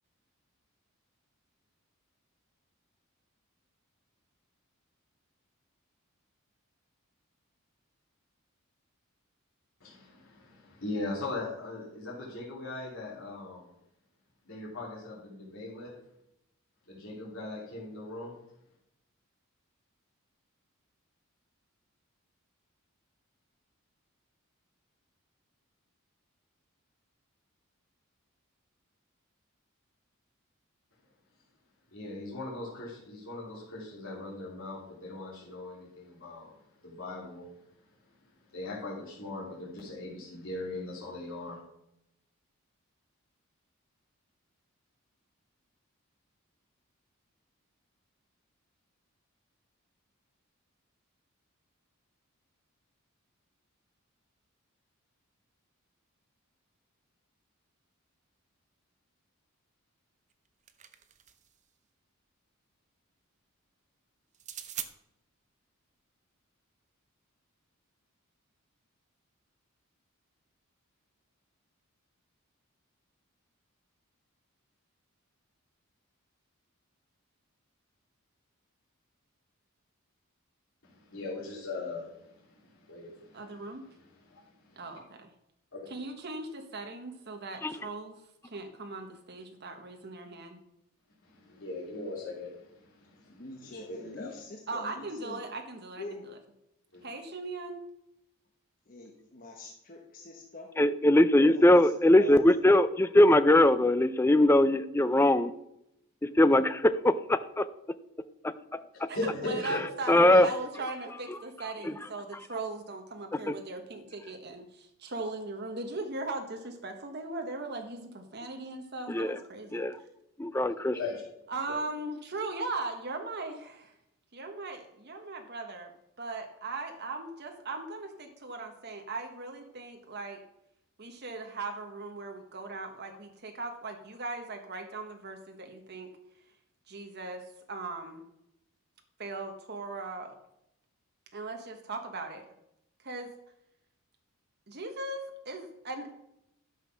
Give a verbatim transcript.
Yeah, I saw that. Uh, is that the Jacob guy that um that you're probably gonna set up the debate with? The Jacob guy that came in the room? Yeah, he's one of those Christians. He's one of those Christians that run their mouth, but they don't actually know anything about the Bible. They act like they're smart, but they're just an A B C Darian. That's all they are. Yeah, we're just uh waiting for other room. Oh, okay. Okay. Can you change the settings so that trolls can't come on the stage without raising their hand? Yeah, give me one second. Oh, I can do it. I can do it. I can do it. Hey, Shimeon. Hey, my strict sister. Hey, Elisa, you still, Elisa, we're still, you're still my girl, though, Elisa. Even though you, you're wrong, you're still my girl. When I started, uh, I was trying to fix the settings so the trolls don't come up here with their pink ticket and trolling the room. Did you hear how disrespectful they were? They were like using profanity and stuff. Yeah, that was crazy. Yeah, I'm probably Christian. Um, true. Yeah, you're my, you're my, you're my brother. But I, I'm just, I'm gonna stick to what I'm saying. I really think like we should have a room where we go down, like we take out, like you guys like write down the verses that you think Jesus um failed Torah, and let's just talk about it. Because Jesus is, and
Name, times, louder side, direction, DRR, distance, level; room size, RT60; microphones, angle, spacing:
voice 1, 9.8-13.7 14.4-15.9 16.9-18.4 31.9-36.5 36.8-37.5 38.5-41.6 80.8-85.0 85.7-85.9 91.2-94.3 96.9-97.0 109.1-109.8 110.2-110.4 120.9-121.2, left 2 dB, 60° left, -7 dB, 3.2 m, -39 dB
sound 1, 60.3-61.6 64.3-64.9, right 10 dB, 35° right, 0.7 m, -42 dB
voice 2, 83.3-83.8 84.8-85.3 85.9-90.6 94.7-96.2 97.0-97.9 109.1-119.8 121.5-123.9 124.3-125.9 126.2-130.4 131.0-136.1 136.9-138.2 139.2-140.4 141.3-142.4 143.0-143.3 144.7-146.1, right 3 dB, 50° right, 4 dB, 1.2 m, -39 dB
voice 3, 93.2-95.5 96.0-96.2 98.9-100.7 101.4-102.4, left 2 dB, 40° left, 0 dB, 1.1 m, -45 dB
voice 4, 100.8-105.5 106.2-107.6 110.1-110.5 111.8-111.9 113.5-113.6 119.1-119.4 119.7-120.0 120.4-121.0, left 1 dB, 10° left, 12 dB, 0.4 m, -21 dB
12.5 x 6.3 x 6.0 m, 0.82 s
head